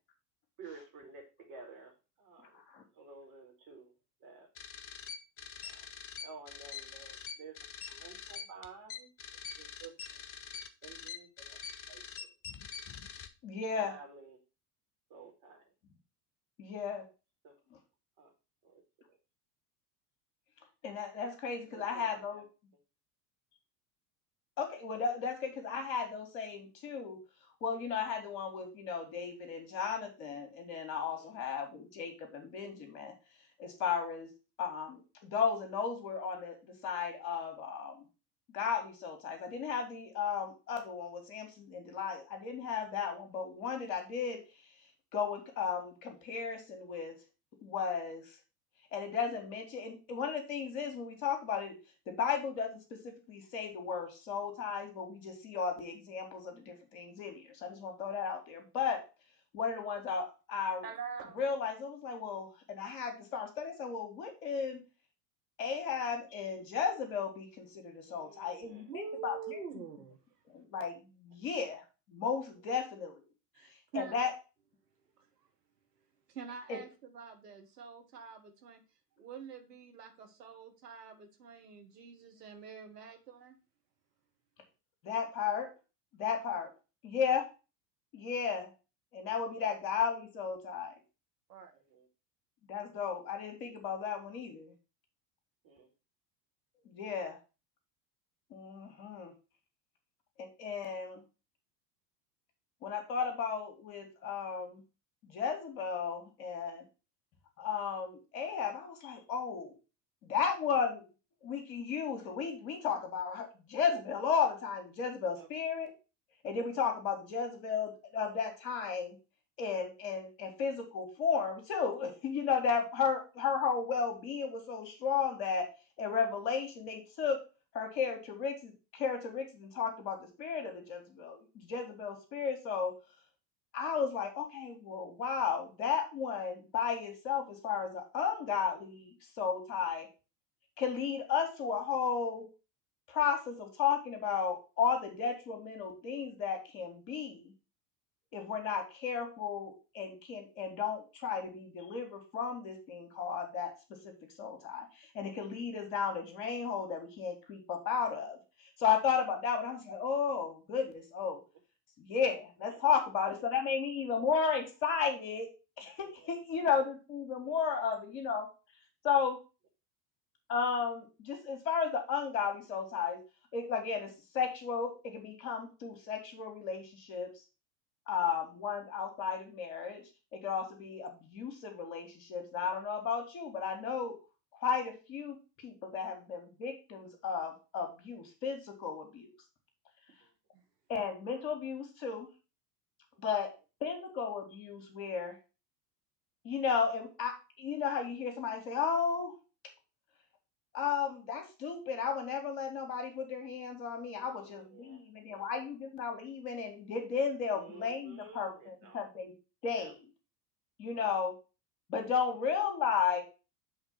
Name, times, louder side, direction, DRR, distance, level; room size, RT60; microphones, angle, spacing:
voice 1, 0.6-2.6 2.9-3.9 4.2-4.5 6.2-7.5 7.9-11.6 11.9-12.3 13.8-14.4 15.1-15.6 17.4-17.5 18.2-18.3 18.7-18.8 21.7-22.4 31.1-31.3 68.1-68.9 91.9-92.1 95.6-95.9 115.4-115.5 162.7-162.8 166.2-166.3 167.4-167.5 193.1-193.2 204.2-205.5 207.5-209.0 209.8-209.9 210.9-211.1, right 4 dB, 40° right, 2 dB, 2.7 m, -53 dB
sound 1, 4.5-13.3, left 7 dB, 25° left, 0.8 m, -45 dB
voice 2, 13.4-13.9 16.6-17.1 17.7-17.8 20.8-22.4 24.6-27.2 27.6-33.1 33.6-34.3 34.6-38.0 38.5-44.4 45.1-47.1 47.6-48.4 48.9-51.8 52.1-59.0 59.5-60.8 61.4-64.8 65.6-68.9 69.2-69.6 70.5-73.2 73.6-74.3 76.7-76.8 85.0-85.8 86.1-86.7 87.0-87.5 88.1-88.7 89.1-90.9 92.7-94.7 96.9-97.4 98.5-99.3 100.4-101.2 102.8-104.8 105.2-106.8 107.6-109.7 110.2-111.1 111.4-115.9 116.4-119.2 119.6-125.7 126.0-127.4 127.7-133.0 133.7-140.1 140.8-142.5 143.1-147.5 148.3-153.7 154.0-161.4 162.0-168.5 169.0-169.4 170.5-173.2 173.5-177.4 178.1-184.2 184.6-189.3 190.9-192.3 193.2-193.5 193.8-195.4 196.4-199.3 200.7-209.3 209.6-210.1 210.8-211.3 211.9-213.2, left 6 dB, 55° left, 5 dB, 2.2 m, -34 dB
voice 3, 60.8-61.4 68.9-70.2 73.5-74.1 75.2-75.3 76.3-78.8 79.2-83.5 91.5-91.8 190.5-190.6, right 6 dB, 70° right, 6 dB, 1.3 m, -45 dB
7.2 x 3.8 x 5.6 m, 0.30 s
figure-of-eight pair, 80°, 50 cm